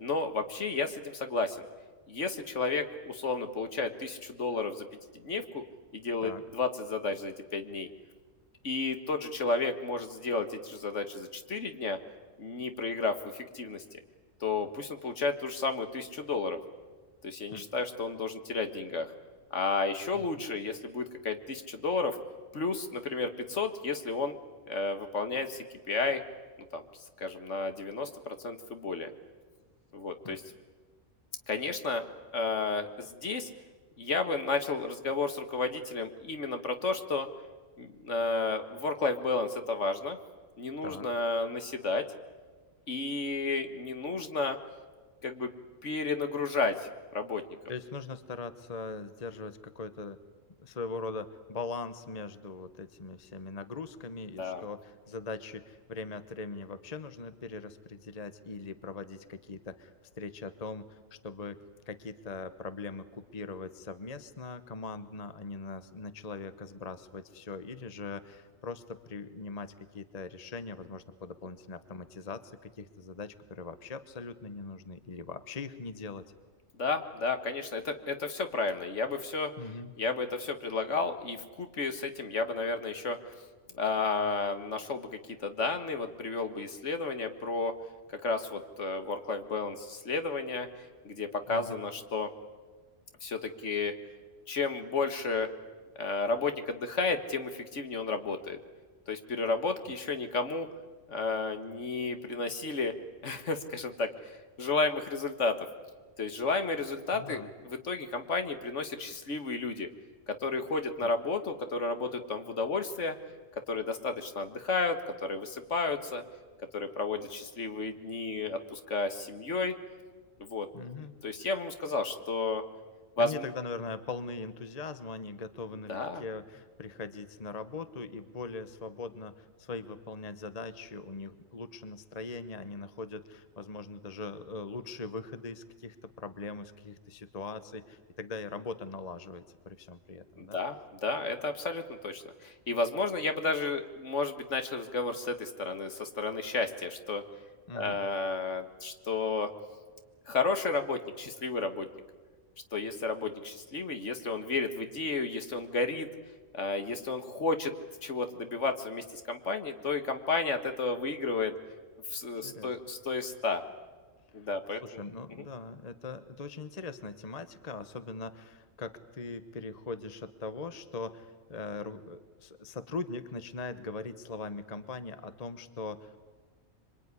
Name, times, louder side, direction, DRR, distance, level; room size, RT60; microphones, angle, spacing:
voice 1, 0.0-1.7 2.1-4.9 5.1-5.6 5.9-7.9 8.6-12.0 12.4-14.0 14.4-16.6 17.2-19.1 19.5-22.2 22.5-24.3 24.7-26.2 26.7-26.9 27.2-29.1 29.9-30.4 31.5-32.1 32.3-33.5 34.0-37.3 37.8-40.2 40.6-42.1 42.9-44.6 45.2-45.5 45.8-47.4 54.4-54.6 76.8-79.5 80.0-83.2 83.7-87.7 88.1-90.7 91.1-92.3 93.2-94.0 94.5-95.5 96.0-98.6 99.1-100.7 101.1-102.9 103.2-104.3 104.6-105.6 106.2-109.9 110.3-113.2 113.7-116.2 116.7-119.8 120.4-120.7 121.2-122.6 123.2-123.4 125.9-126.2 140.4-147.2 147.7-149.5 150.3-151.9 152.7-156.1 156.5-161.6 162.1-163.6 164.3-164.8 165.4-165.5, left 4 dB, 65° left, 8 dB, 1.9 m, -32 dB
voice 2, 20.1-20.4 30.2-30.4 40.8-41.1 47.7-50.2 50.6-61.6 61.9-76.2 79.6-79.9 91.5-91.8 99.9-100.0 107.1-107.5 111.0-111.1 120.7-121.1 123.2-140.6 147.7-148.0 162.4-162.7 164.3-164.5 164.8-176.2, left 4 dB, 35° left, 12 dB, 1.0 m, -41 dB
26.5 x 23.5 x 9.7 m, 1.4 s
omnidirectional pair, 1.3 m